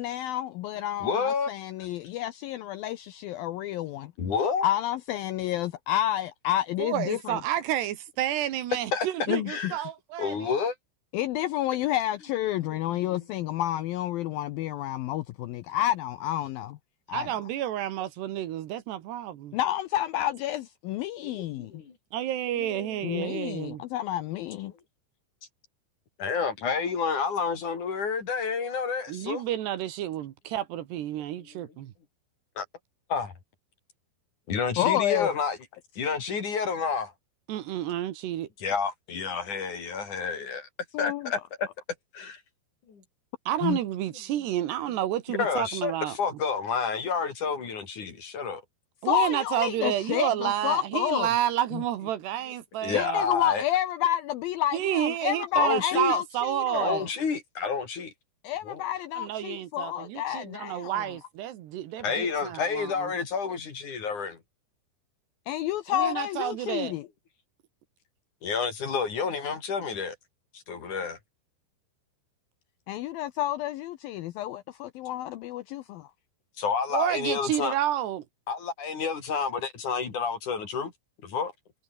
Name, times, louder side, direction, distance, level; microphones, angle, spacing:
voice 1, 0.0-4.1 4.6-7.4 9.3-9.7 11.1-16.8 17.1-17.3 19.5-21.7 23.0-24.7 34.8-35.3 40.9-41.3 43.6-43.8 49.1-51.3 51.7-51.8 52.9-57.1 58.4-61.1 65.5-67.1 72.9-76.1, left 13 dB, 85° left, 2.1 m, -30 dB
voice 2, 1.0-1.5 4.2-4.6 8.9-9.1 9.5-9.8 10.2-10.7 12.7-13.2 21.2-21.9 22.5-23.5 26.2-29.4 31.5-31.6 32.6-32.7 33.1-33.3 34.5-35.6 36.0-37.1 38.6-40.7 41.0-41.7 42.1-42.4 42.9-43.0 45.3-48.6 52.8-53.6 55.6-56.2 56.7-58.1 58.6-58.8 62.0-64.4 68.4-70.2 70.5-71.2 76.6-77.8 78.5-80.9 81.2-81.5, left 5 dB, 45° left, 4.7 m, -30 dB
voice 3, 6.8-10.5 17.1-19.6 22.1-23.8 29.1-31.9 37.5-38.5 43.5-46.2 49.0-53.3 54.7-57.0 59.2-63.1 65.9-66.9 76.9-78.2, right 12 dB, 70° right, 3.4 m, -30 dB
omnidirectional pair, 5.3 m